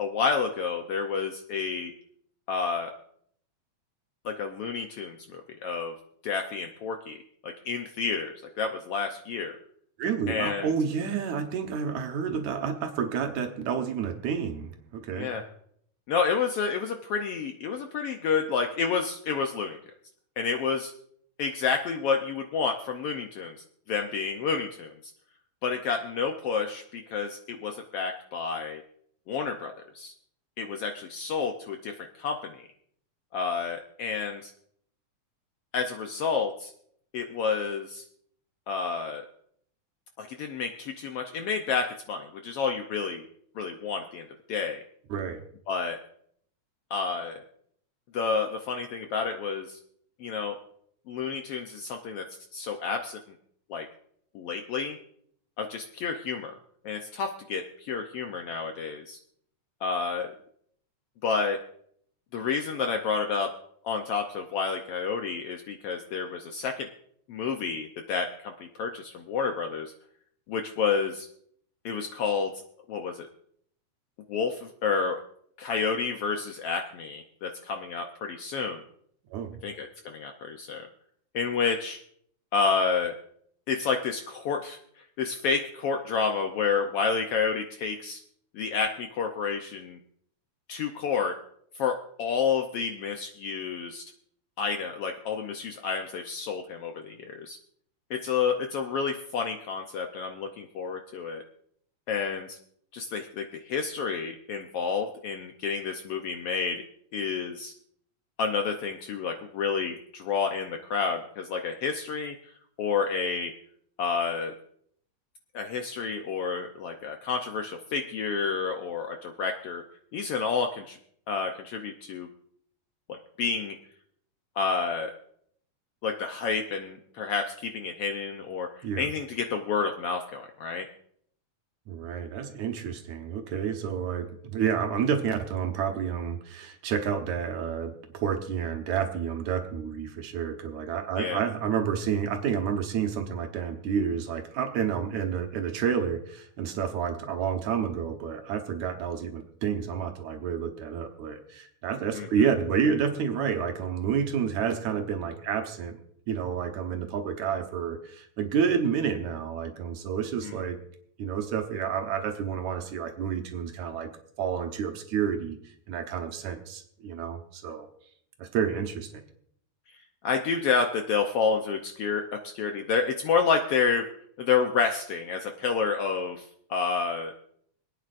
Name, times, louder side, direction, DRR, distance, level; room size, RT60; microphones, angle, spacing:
voice 1, 0.0-1.9 2.5-2.9 4.2-5.9 6.2-9.6 10.3-10.7 15.1-15.4 16.1-19.8 20.4-20.9 21.4-23.5 23.9-24.9 25.6-28.8 29.3-30.1 30.6-32.6 33.3-34.5 35.7-36.7 37.1-38.0 38.7-39.2 40.2-43.2 43.6-44.8 45.7-46.0 46.9-47.4 48.1-49.8 50.2-50.6 51.1-52.2 52.5-53.2 53.7-53.9 54.3-55.0 55.6-56.5 56.8-59.2 59.8-60.3 61.2-61.6 62.3-63.5 63.8-66.9 67.3-69.9 70.5-71.3 71.8-72.5 72.9-73.3 74.3-75.2 75.6-78.8 79.6-80.9 81.3-82.0 82.5-83.1 83.7-84.8 85.2-88.2 88.5-90.0 90.7-91.4 91.7-94.1 94.6-97.6 98.1-101.4 102.1-102.6 102.9-106.8 107.1-107.7 108.4-112.3 112.8-113.5 114.0-114.5 115.5-119.8 120.1-121.0 121.3-122.3 123.1-123.7 124.6-125.1 126.0-130.9 141.2-141.4 152.1-152.5 160.4-160.7 170.2-174.1 174.4-177.3, left 5 dB, 70° left, 4 dB, 1.4 m, -29 dB
voice 2, 10.0-15.3 45.1-45.4 79.3-79.6 128.8-129.1 131.9-156.0 156.3-160.8 161.2-164.1 164.4-165.6 165.9-167.9 168.4-169.2, right 7 dB, 75° right, 5 dB, 2.4 m, -29 dB
26.0 x 9.0 x 2.5 m, 0.65 s
omnidirectional pair, 3.4 m